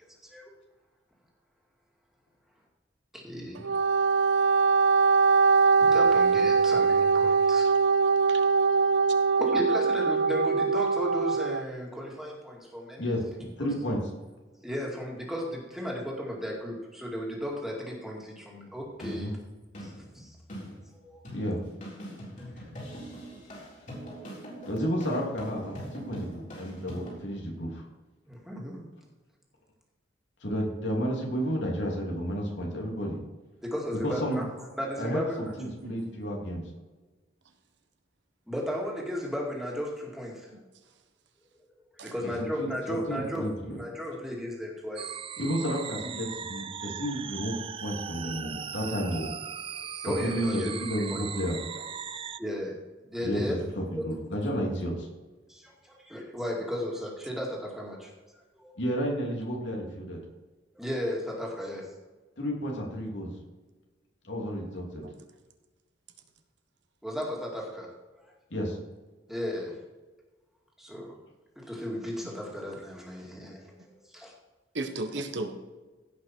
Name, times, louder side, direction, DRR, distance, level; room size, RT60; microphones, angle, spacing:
voice 1, 3.1-3.7 5.8-7.7 9.4-13.1 13.3-13.7 14.6-19.3 19.8-20.4 20.9-21.2 22.4-22.6 28.3-28.9 33.6-34.5 34.8-35.5 38.5-40.5 42.0-43.5 43.8-45.1 50.0-50.7 51.1-51.2 52.4-52.7 53.0-53.6 55.5-58.1 58.5-58.7 60.7-61.9 67.0-67.9 68.1-68.3 69.3-69.8 70.8-71.2 71.6-73.8 74.1-74.3 75.1-75.2, equal, ahead, -2 dB, 2.3 m, -35 dB
Wind instrument woodwind instrument, 3.6-11.6, right 4 dB, 85° right, 0.5 m, -22 dB
voice 2, 13.0-14.0 19.0-19.3 21.3-21.6 24.7-27.8 30.4-33.2 34.0-34.4 35.0-36.6 42.2-43.8 45.4-49.3 50.0-51.6 53.2-53.6 53.9-55.1 58.8-60.2 62.4-63.3 64.2-65.0 68.5-68.8, equal, 75° left, -1 dB, 3.0 m, -32 dB
sound 1, 18.8-27.1, equal, 45° left, 4.0 m, -43 dB
sound 2, 45.0-52.4, right 7 dB, 30° right, 0.4 m, -39 dB
voice 3, 74.7-75.7, right 2 dB, 70° right, 6 dB, 1.2 m, -35 dB
16.5 x 5.8 x 4.6 m, 1.2 s
head